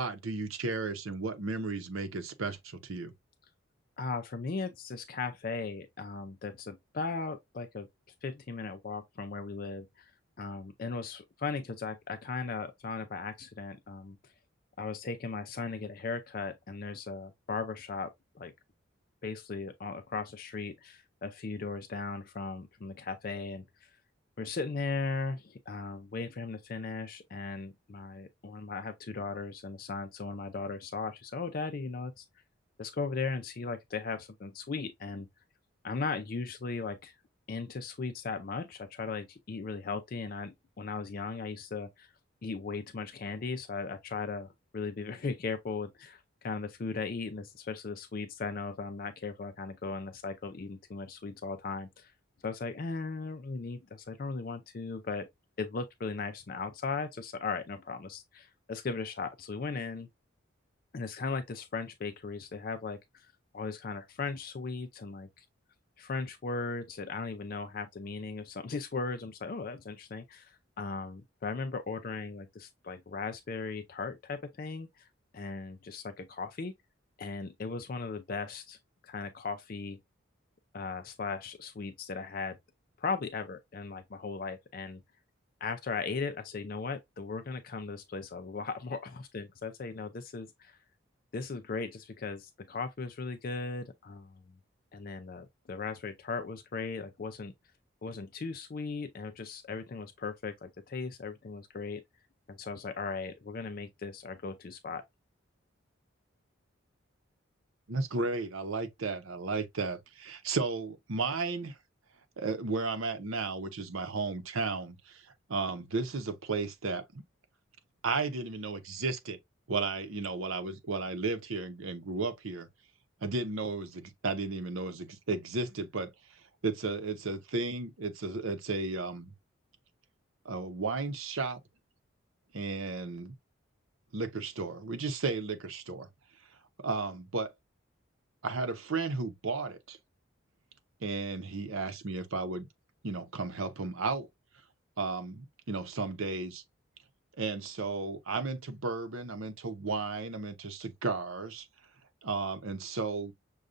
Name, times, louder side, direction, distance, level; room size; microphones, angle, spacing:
voice 1, 0.0-3.1 107.9-111.8 112.4-115.2 115.5-117.2 118.0-119.4 119.7-122.7 123.2-126.1 126.6-129.3 130.4-131.6 132.5-133.3 134.1-136.1 136.8-137.5 138.4-140.0 141.0-142.7 143.0-144.3 145.0-146.6 147.4-151.7 152.2-153.3, right 3 dB, 85° right, 0.8 m, -34 dB
voice 2, 4.0-7.9 8.2-10.1 10.4-14.2 14.8-18.5 19.2-23.9 24.4-32.2 32.8-35.3 35.8-37.1 37.5-42.1 42.4-52.1 52.4-55.3 55.6-60.1 60.9-65.5 66.0-75.1 75.3-76.7 77.2-78.8 79.0-80.0 80.7-82.6 83.0-85.0 85.6-90.8 91.3-94.4 94.9-97.5 98.0-102.0 102.5-105.0, left 4 dB, 45° left, 0.4 m, -37 dB
6.4 x 2.3 x 2.5 m
head